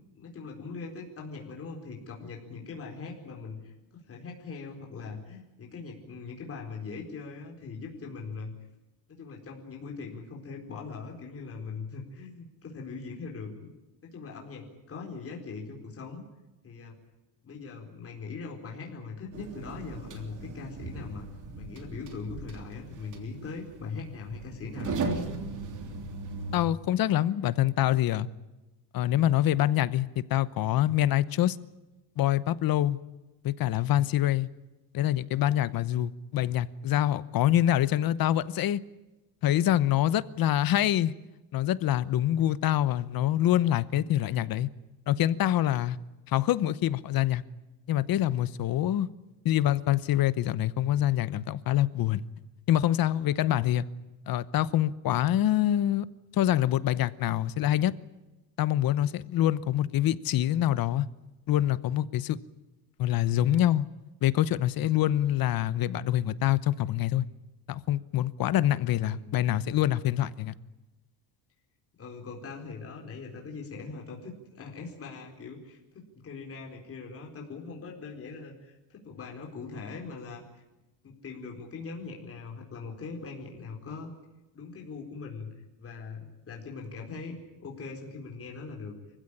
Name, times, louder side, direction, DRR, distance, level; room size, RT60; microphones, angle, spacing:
voice 1, 0.1-8.5 9.1-13.7 14.1-16.2 16.6-17.0 17.4-21.3 21.6-25.2 69.1-69.3 72.0-80.6 81.0-84.1 84.5-88.9, left 4 dB, 30° left, -1 dB, 4.3 m, -41 dB
sound 1, 19.3-26.7, right 3 dB, 45° right, 3.3 m, -38 dB
voice 2, 26.5-28.3 28.9-31.6 32.2-33.0 33.4-34.5 34.9-38.8 39.4-41.1 41.5-44.7 45.1-46.0 46.3-47.4 47.9-49.1 49.4-52.3 52.7-53.8 54.3-56.1 56.3-57.9 58.6-61.1 61.5-62.4 63.0-63.9 64.2-67.2 67.7-70.5, left 12 dB, 50° left, 17 dB, 1.0 m, -25 dB
25.5 x 15.5 x 9.9 m, 1.1 s
cardioid pair, 150°, 43 cm